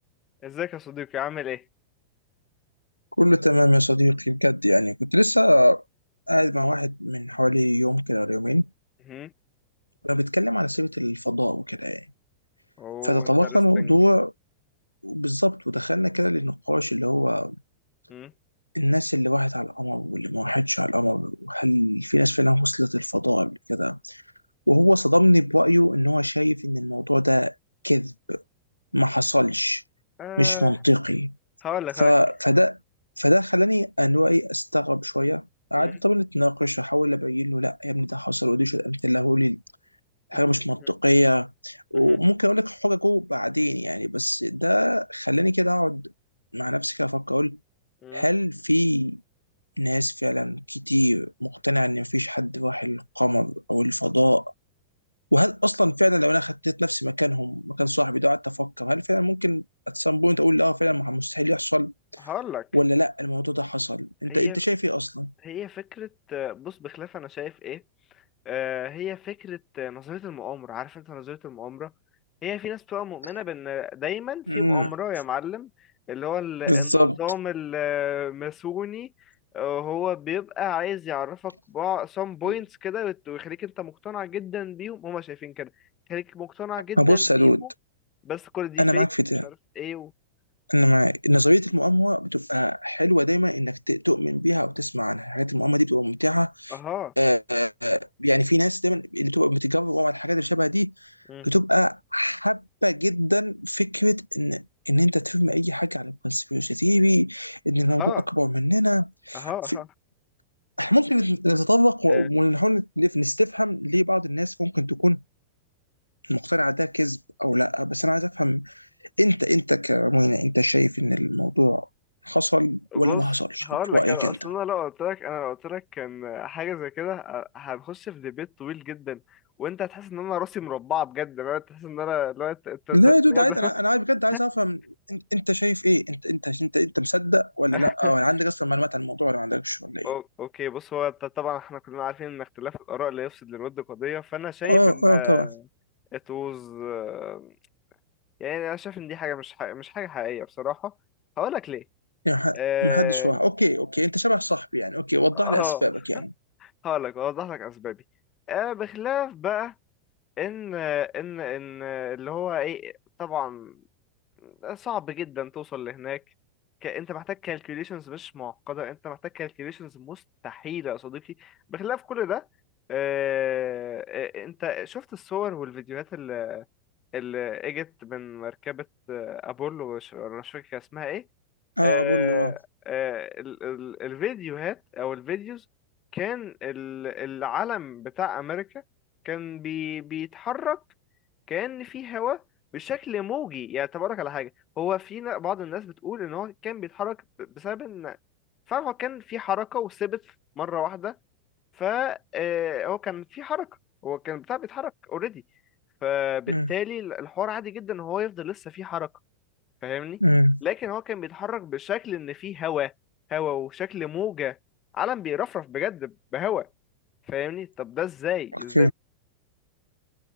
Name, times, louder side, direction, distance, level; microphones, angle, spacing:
voice 1, 0.4-1.6 9.1-9.3 12.8-13.9 18.1-18.3 30.2-30.7 31.6-32.1 35.8-35.9 40.8-40.9 41.9-42.1 48.0-48.3 62.3-62.7 64.3-64.6 65.4-67.8 68.5-71.9 72.4-75.7 76.1-79.1 79.5-85.7 86.1-87.7 88.2-89.0 89.4-90.1 96.7-97.1 101.3-101.5 108.0-108.2 109.3-109.9 112.1-112.3 122.9-123.2 123.6-133.7 134.3-134.4 137.7-138.1 140.0-145.6 146.1-147.5 148.4-150.9 151.4-151.8 152.5-153.4 155.3-155.8 156.6-158.0 158.5-159.7 160.4-163.7 164.4-166.2 166.8-172.5 172.9-176.6 177.1-181.2 181.8-182.6 182.9-185.6 186.1-188.7 189.2-190.8 191.5-192.4 192.7-194.5 194.8-198.2 198.7-200.2 200.6-201.2 201.8-203.7 204.0-205.4 206.0-209.1 209.8-210.2 210.6-212.9 213.3-214.6 214.9-216.7 217.3-218.9, left 11 dB, 30° left, 2.5 m, -31 dB
voice 2, 3.2-5.8 6.3-8.7 10.0-12.0 13.0-14.3 15.0-17.6 18.7-24.2 24.7-27.5 27.8-28.4 28.9-29.8 30.4-31.3 32.0-32.8 33.2-35.4 35.7-39.6 40.3-46.1 46.5-47.6 48.1-49.2 49.8-54.5 55.3-62.3 62.7-65.3 74.5-74.9 76.7-77.2 87.0-87.6 88.8-89.5 90.7-96.8 97.2-101.1 101.4-109.8 110.8-115.2 116.2-118.9 119.2-121.9 122.2-124.5 132.9-134.8 135.1-140.1 144.6-145.5 152.3-156.3 181.8-182.5 206.5-206.7 210.2-210.6 218.8-218.9, left 1 dB, 90° left, 0.6 m, -22 dB
figure-of-eight pair, 90°, 0 cm